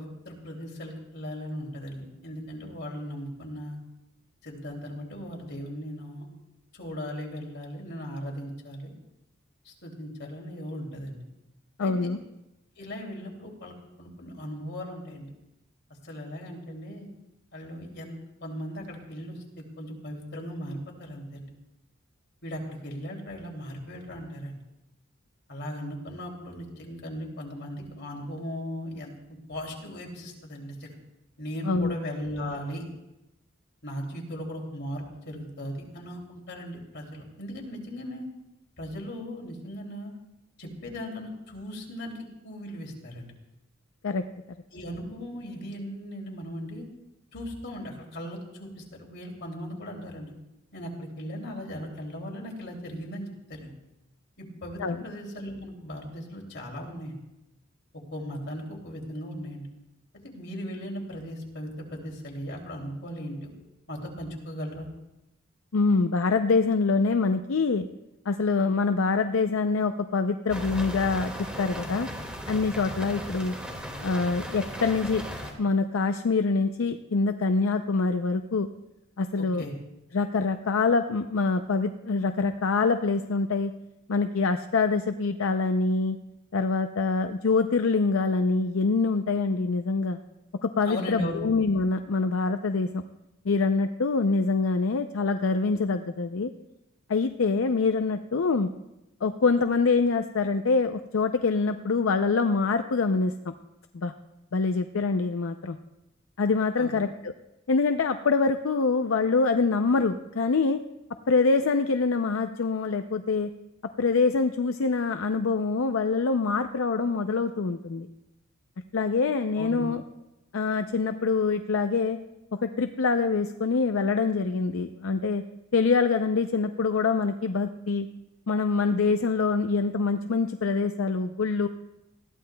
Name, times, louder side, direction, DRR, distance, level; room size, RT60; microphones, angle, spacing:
voice 1, 0.0-3.8 4.4-6.3 6.7-8.9 9.6-11.2 11.8-12.1 12.8-15.3 16.0-17.1 17.5-21.5 22.4-24.6 25.5-29.1 29.5-30.9 31.4-32.8 33.8-38.3 38.8-40.1 40.6-43.3 44.7-46.9 47.3-50.3 50.7-53.7 54.4-57.2 58.1-59.7 60.2-63.5 63.9-64.9 79.4-79.7 90.8-91.4 106.8-106.9 119.5-119.8, equal, 55° left, 0 dB, 2.8 m, -38 dB
voice 2, 11.8-12.2 31.6-32.0 44.0-44.2 54.8-55.0 65.7-67.9 68.3-71.3 71.6-72.1 72.5-73.5 74.0-75.2 75.6-78.7 79.2-79.7 80.1-83.7 84.1-86.2 86.5-90.2 90.6-93.0 93.5-96.5 97.1-98.7 99.2-103.5 103.9-104.1 104.5-105.8 106.4-107.3 107.7-110.8 111.3-113.5 114.0-118.1 118.9-120.0 120.5-122.2 122.6-125.4 125.7-128.1 128.5-131.7, left 4 dB, 75° left, 7 dB, 0.5 m, -25 dB
sound 1, 70.5-75.5, equal, 5° right, 2.0 m, -37 dB
20.0 x 14.5 x 2.3 m, 0.94 s
head